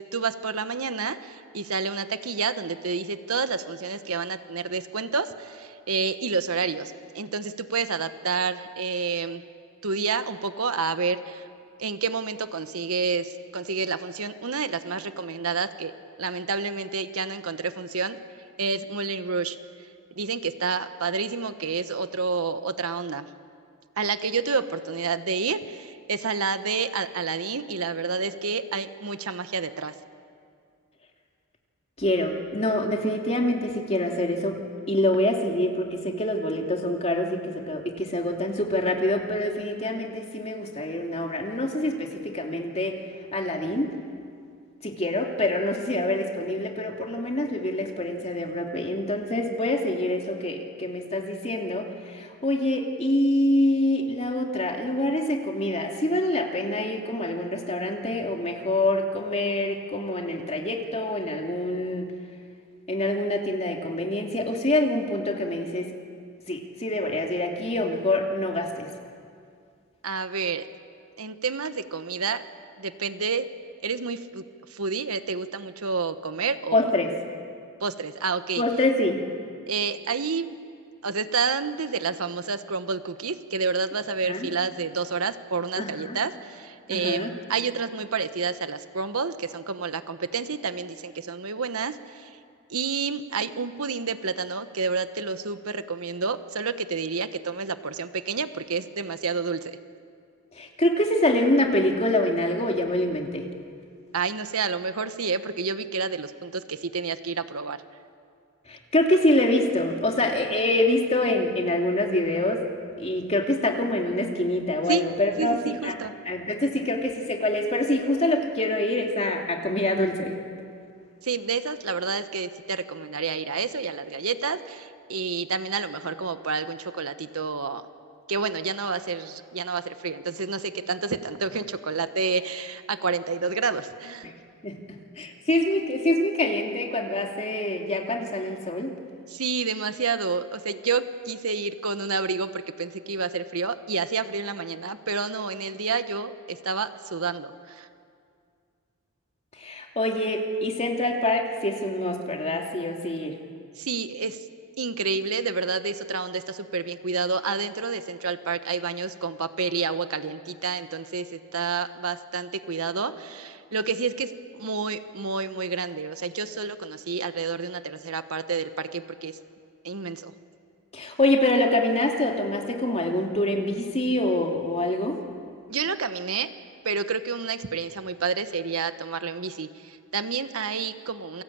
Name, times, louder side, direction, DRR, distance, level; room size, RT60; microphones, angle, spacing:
voice 1, 0.0-9.4 9.8-11.4 11.8-15.9 16.2-18.2 18.6-19.6 20.2-23.3 24.0-29.9 70.0-70.7 71.2-72.4 72.8-73.5 73.8-74.4 74.7-76.9 77.8-78.6 79.7-80.5 81.0-92.3 92.7-99.8 104.1-107.8 114.9-115.0 115.4-116.1 121.2-127.8 128.3-134.3 139.3-147.9 153.8-154.4 154.8-169.4 169.8-170.3 175.7-176.5 176.8-181.4, right 5 dB, 90° right, 11 dB, 1.1 m, -29 dB
voice 2, 32.0-34.5 34.9-43.0 43.3-43.9 44.8-62.1 62.9-65.9 66.5-68.9 76.7-77.1 78.6-79.2 84.2-84.5 85.8-86.2 86.9-87.3 100.5-103.4 108.7-112.6 113.0-115.9 116.3-120.3 134.2-134.3 134.6-138.9 149.6-153.4 170.9-175.2, left 1 dB, 30° left, 2 dB, 2.7 m, -25 dB
28.5 x 23.0 x 8.8 m, 2.2 s
head